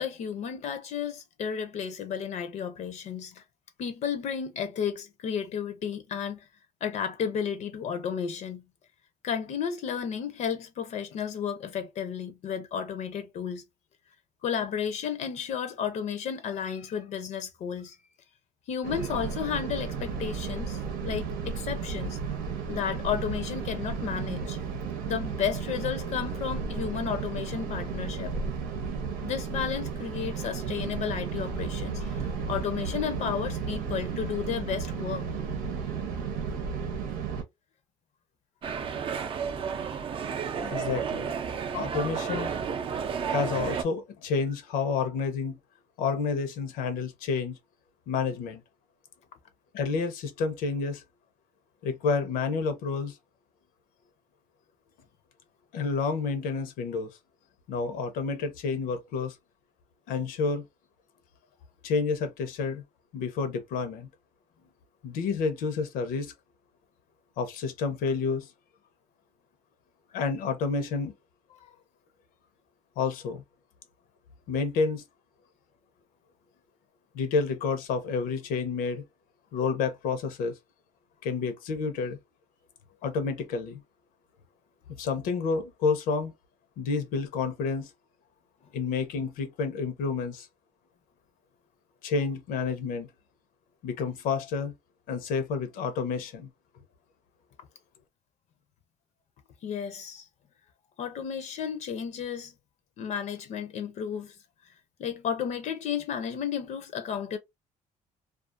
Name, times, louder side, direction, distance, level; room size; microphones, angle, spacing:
voice 1, 0.0-3.4 3.8-6.5 6.8-8.6 9.2-13.6 14.4-18.0 18.7-22.2 22.7-24.6 25.1-28.3 29.2-35.3 71.5-71.7 99.6-100.3 101.0-102.5 103.0-104.4 104.6-104.7 105.0-107.4, left 7 dB, 55° left, 0.5 m, -33 dB
sound 1, 18.8-37.4, right 5 dB, 85° right, 0.8 m, -33 dB
sound 2, 38.6-43.8, right 6 dB, 40° right, 0.4 m, -32 dB
voice 2, 40.6-41.3 41.7-42.5 43.3-45.6 46.0-47.6 48.1-48.6 49.7-51.0 51.8-53.1 55.7-57.1 57.7-59.4 60.1-60.6 61.8-62.8 63.1-64.1 65.0-66.3 67.4-68.5 70.1-71.1 73.0-73.4 74.5-75.0 77.1-79.0 79.5-80.5 81.2-82.2 83.0-83.8 85.0-86.3 86.8-87.9 88.7-90.5 92.0-93.1 93.8-94.7 95.1-96.5, left 5 dB, 90° left, 0.7 m, -29 dB
2.4 x 2.4 x 2.4 m
cardioid pair, 135°, 14 cm